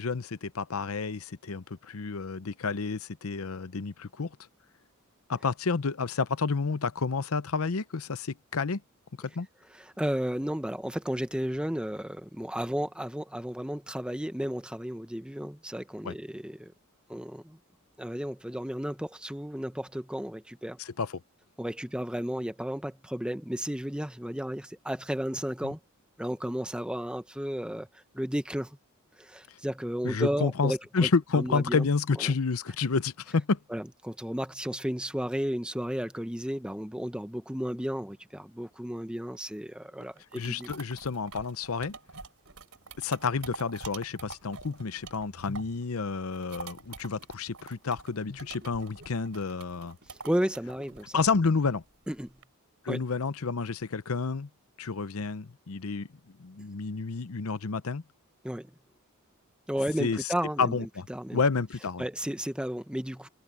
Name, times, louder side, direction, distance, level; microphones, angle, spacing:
voice 1, 0.0-4.3 5.3-8.8 9.2-9.5 16.0-16.1 20.8-21.1 25.6-25.7 30.0-33.6 40.3-41.9 43.0-50.0 51.1-51.8 52.8-54.5 54.8-56.1 56.4-58.0 60.0-60.3 60.6-61.1 61.3-62.0, left 4 dB, 75° left, 0.7 m, -30 dB
voice 2, 9.7-16.7 17.1-17.6 18.0-20.8 21.6-25.8 26.2-28.8 29.2-31.1 31.3-31.9 32.2-32.3 33.7-40.7 50.1-51.2 52.1-52.3 52.9-53.0 58.4-58.7 59.7-61.4 62.0-63.3, equal, 5° right, 0.8 m, -33 dB
sound 1, 38.7-38.8 39.1-40.1 40.7-51.6, right 1 dB, 50° right, 5.1 m, -59 dB
sound 2, 40.0-45.8 46.1-52.4, right 4 dB, 75° right, 3.6 m, -46 dB
head